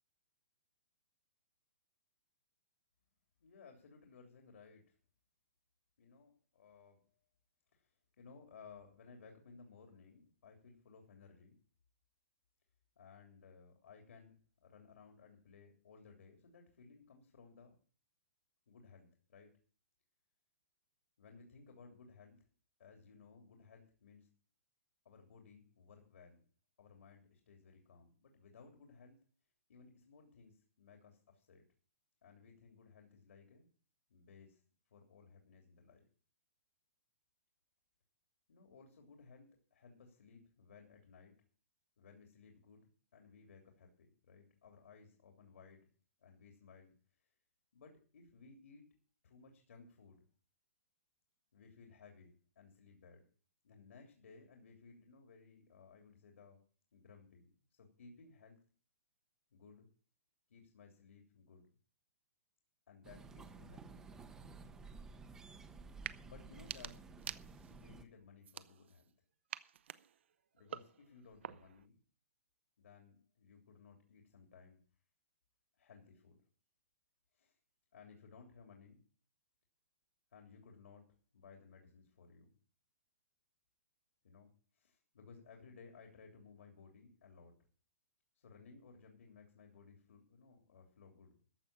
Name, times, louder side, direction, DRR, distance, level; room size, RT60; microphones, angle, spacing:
voice 1, 3.4-5.0 6.0-7.1 7.7-11.6 12.9-17.8 18.7-19.6 21.2-22.4 22.8-24.3 25.0-26.4 26.8-29.2 29.7-31.6 32.2-33.7 34.1-34.6 34.9-36.1 38.5-41.3 42.0-45.9 46.2-47.3 47.7-48.8 49.2-50.2 51.5-53.3 53.6-56.6 56.9-58.6 59.5-59.9 60.5-61.7 62.9-64.0 66.2-67.1 67.7-69.1 70.5-72.0 72.8-74.8 75.8-76.4 77.3-77.6 77.9-79.0 80.3-81.1 81.3-82.5 84.2-87.5 88.3-91.4, left 5 dB, 75° left, 3 dB, 3.3 m, -60 dB
sound 1, 63.0-68.0, right 4 dB, 5° right, 0.7 m, -54 dB
sound 2, 66.0-66.2 66.5-67.9 68.4-69.1 69.5-71.9, right 9 dB, 50° right, 0.7 m, -48 dB
14.0 x 5.8 x 8.8 m, 0.42 s
hypercardioid pair, 175°, 8 cm